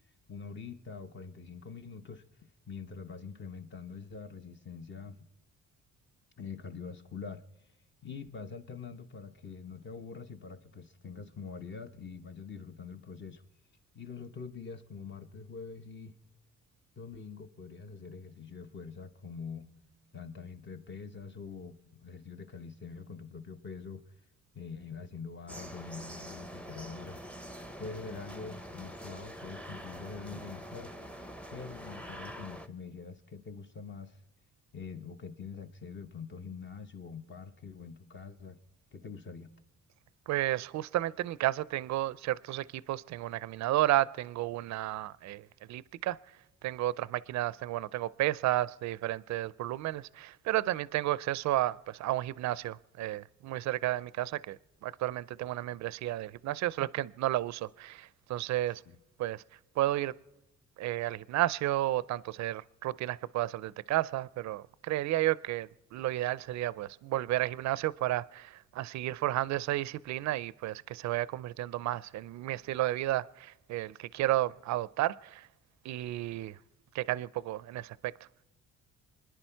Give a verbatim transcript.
una horita o cuarenta y cinco minutos mientras vas incrementando esa resistencia eh, cardiovascular, y vas alternando para que no te aburras y para que pues tengas como variedad y vayas disfrutando el proceso. Y los otros días, como martes, jueves y domingo, podrías hacer ejercicio de fuerza como levantamiento de pesas o ejercicios de calistenia con tu propio peso, eh, haciendo barras, pero que me dijeras qué te gusta más, eh, o que tienes acceso de pronto a un gimnasio o a un parque o en tu casa, ¿qué te gustaría? Pues justamente en mi casa tengo ciertos equipos, tengo una caminadora, tengo una eh, elíptica, tengo otras máquinas, tengo, bueno, tengo pesas de diferentes volúmenes, pero también tengo acceso a, pues, a un gimnasio eh, muy cerca de mi casa, que actualmente tengo una membresía del gimnasio, solo que no la uso. Entonces, pues puedo ir eh, al gimnasio o tanto hacer rutinas que puedo hacer desde casa, pero creería yo que lo ideal sería pues volver al gimnasio para a seguir forjando esa disciplina y pues que se vaya convirtiendo más en mi estilo de vida, el que quiero adoptar, y que cambie un poco en ese aspecto.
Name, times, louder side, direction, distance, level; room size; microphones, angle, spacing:
voice 1, 0.3-2.2 2.7-5.3 6.4-7.4 8.0-13.4 13.9-16.2 17.0-19.7 20.1-24.0 24.5-27.2 27.8-30.9 31.5-34.2 34.7-38.6 38.9-39.5 58.9-59.0, left 5 dB, 40° left, 1.0 m, -44 dB
sound 1, 25.5-32.7, equal, 5° left, 0.7 m, -45 dB
voice 2, 40.3-46.4 46.6-58.8 59.2-59.4 59.8-60.1 60.8-75.5 75.8-76.6 76.9-78.1, right 15 dB, 65° right, 0.5 m, -32 dB
26.0 x 10.5 x 4.5 m
cardioid pair, 90°, 30 cm